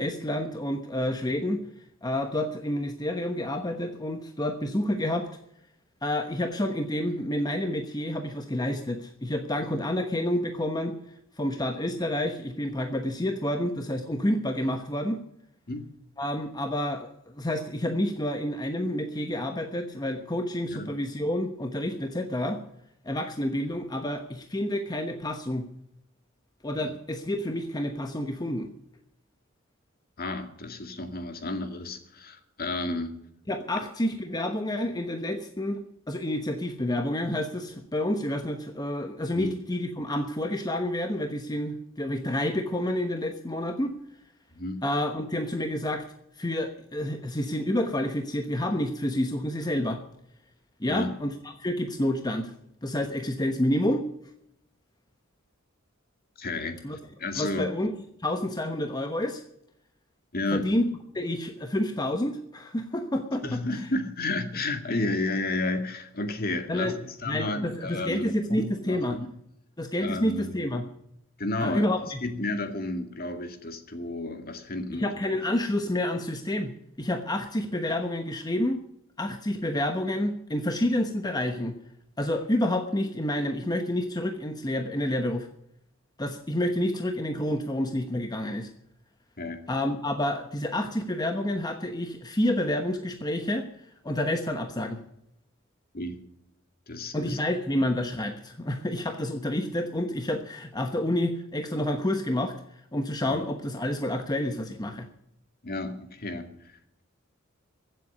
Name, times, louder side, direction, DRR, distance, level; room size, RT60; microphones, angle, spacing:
voice 1, 0.0-1.6 2.0-5.3 6.0-10.9 11.4-15.2 16.2-22.6 23.0-25.7 26.6-28.7 33.5-44.0 44.8-46.1 46.4-50.0 50.8-52.5 52.8-54.1 56.8-57.0 57.4-59.4 60.5-60.8 61.1-63.6 66.7-67.0 67.3-69.2 69.8-70.9 71.6-72.2 74.9-78.8 79.2-81.8 82.2-85.5 86.2-88.7 89.7-93.7 94.0-95.0 97.1-102.5 102.9-105.1, left 1 dB, 20° left, 6 dB, 1.1 m, -29 dB
voice 2, 30.2-33.2 39.3-39.6 44.5-44.8 50.9-51.1 56.4-56.8 57.2-57.7 60.3-60.7 63.4-69.3 70.0-70.6 71.4-71.9 72.2-75.1 89.4-89.6 95.9-96.2 96.9-97.4 103.3-103.4 105.6-106.5, left 2 dB, 50° left, 7 dB, 2.1 m, -32 dB
15.5 x 7.8 x 9.7 m, 0.75 s
head